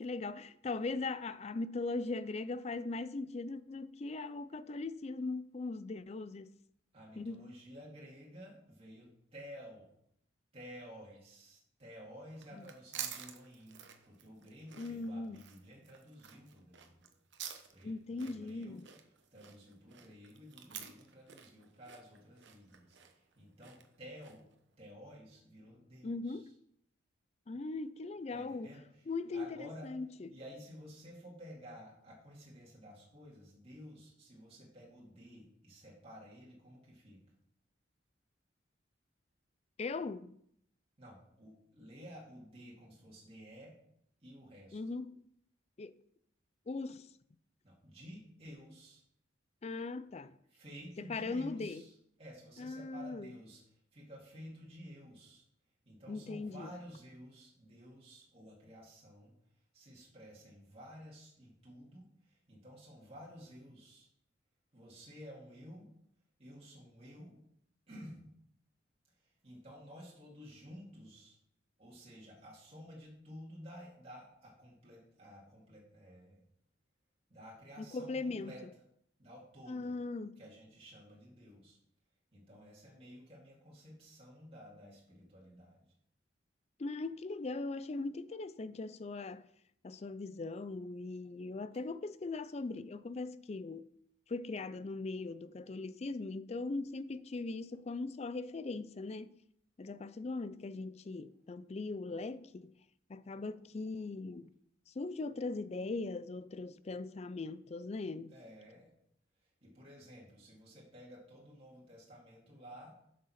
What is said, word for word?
Que legal. Talvez a, a a mitologia grega faz mais sentido do que a- o catolicismo com os deuses. A mitologia grega veio Theo, Theos. Theos é a tradução de Elohim, porque o grego pegou a Hum, Bíblia e traduziu para o grego. O entendi. hebreu traduziu para o grego e do grego traduziu para as outras línguas. Então, Theo, Theos virou Uhum. Deus. Ai, que Tá legal. entendendo? Muito Agora, interessante. e aí se você for pegar a coincidência das coisas, Deus, se você pega o D e separa ele, como que fica? Eu? Não, o, leia o D como se fosse D E e o resto. Uhum. E- Os. Não, de Eus, Ah, tá. feito de Separando o D. Eus. É, se você separa Ah, Deus, fica feito de Eus. Então são entendi. vários Eus, Deus ou a criação se expressa em várias, em tudo. Então são vários Eus. Você é um eu, eu sou um eu. Então nós todos juntos, ou seja, a soma de tudo dá, dá a, comple, a, comple, é, dá a Um criação complemento. completa, dá o todo, Ah, que a gente chama de Deus. Então essa é meio que a minha concepção da, da espiritualidade. ai, que legal. Eu achei muito interessante a sua, a sua visão e eu até vou pesquisar sobre. Eu confesso que eu fui criada no meio do catolicismo, então sempre tive isso como só referência, né? Mas a partir do momento que a gente amplia o leque, acaba que surgem outras ideias, outros pensamentos, né? É, e por exemplo, se você pega todo o Novo Testamento lá,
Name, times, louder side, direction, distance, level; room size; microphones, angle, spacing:
voice 1, 0.0-6.5 7.2-7.4 12.6-12.7 14.8-15.4 17.8-18.8 26.0-26.5 27.5-28.7 29.1-30.3 39.8-40.4 44.7-45.2 45.8-45.9 46.7-47.1 49.6-50.3 51.1-51.8 52.6-53.3 56.1-56.7 77.8-78.5 79.7-80.4 86.8-89.4 89.8-93.9 94.3-99.4 99.8-102.7 103.1-104.5 104.9-108.3, left 3 dB, 35° left, 0.4 m, -40 dB
voice 2, 6.9-9.9 10.5-17.0 17.7-18.8 19.3-24.5 24.8-26.5 28.3-29.9 30.3-37.2 41.0-43.8 44.2-44.8 47.6-49.0 50.5-53.6 53.9-55.4 55.8-59.3 59.7-64.1 64.7-65.9 66.4-67.4 67.9-68.2 69.2-71.4 71.8-76.4 77.3-78.7 79.2-79.9 80.4-81.8 82.3-85.8 108.3-108.9 109.6-112.9, equal, 30° right, 2.4 m, -53 dB
sound 1, 12.3-24.6, right 9 dB, 65° right, 1.0 m, -49 dB
7.6 x 6.5 x 5.8 m
head